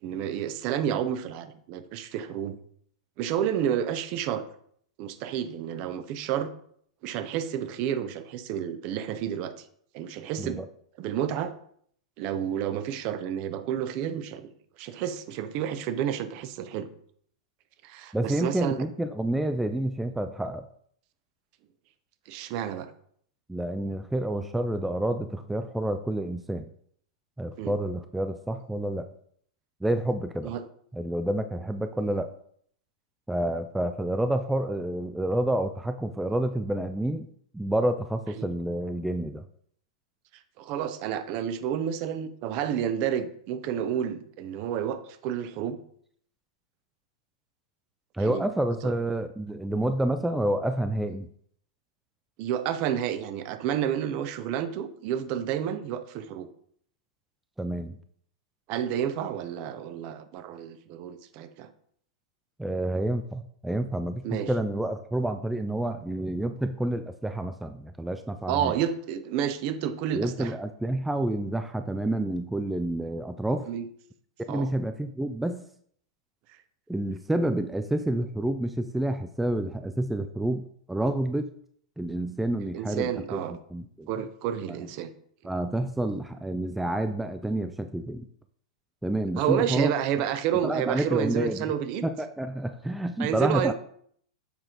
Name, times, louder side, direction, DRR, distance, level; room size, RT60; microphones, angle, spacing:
voice 1, 0.0-2.6 3.2-4.4 5.0-6.5 7.0-9.7 9.9-10.6 11.0-11.5 12.2-14.5 14.8-16.9 17.8-18.8 22.3-22.9 27.6-27.7 30.4-30.6 38.4-38.5 40.6-45.8 48.2-48.4 48.8-48.9 52.4-56.5 58.7-61.7 64.2-64.5 68.5-70.5 73.7-73.9 74.5-74.7 76.5-76.6 82.6-83.5 84.1-85.1 89.4-92.0 93.2-93.7, right 9 dB, 45° right, 10 dB, 0.7 m, -30 dB
voice 2, 18.1-20.7 23.5-26.7 27.4-29.1 29.8-30.5 30.9-32.3 33.3-37.3 37.5-39.4 48.1-51.3 57.6-58.0 62.6-68.8 70.1-73.7 74.4-75.7 76.9-80.6 80.9-81.5 82.0-84.1 85.4-88.3 89.0-89.9 90.6-91.7 92.0-93.7, right 1 dB, 5° right, 8 dB, 0.4 m, -29 dB
7.0 x 4.3 x 3.9 m, 0.63 s
figure-of-eight pair, 100°, 3 cm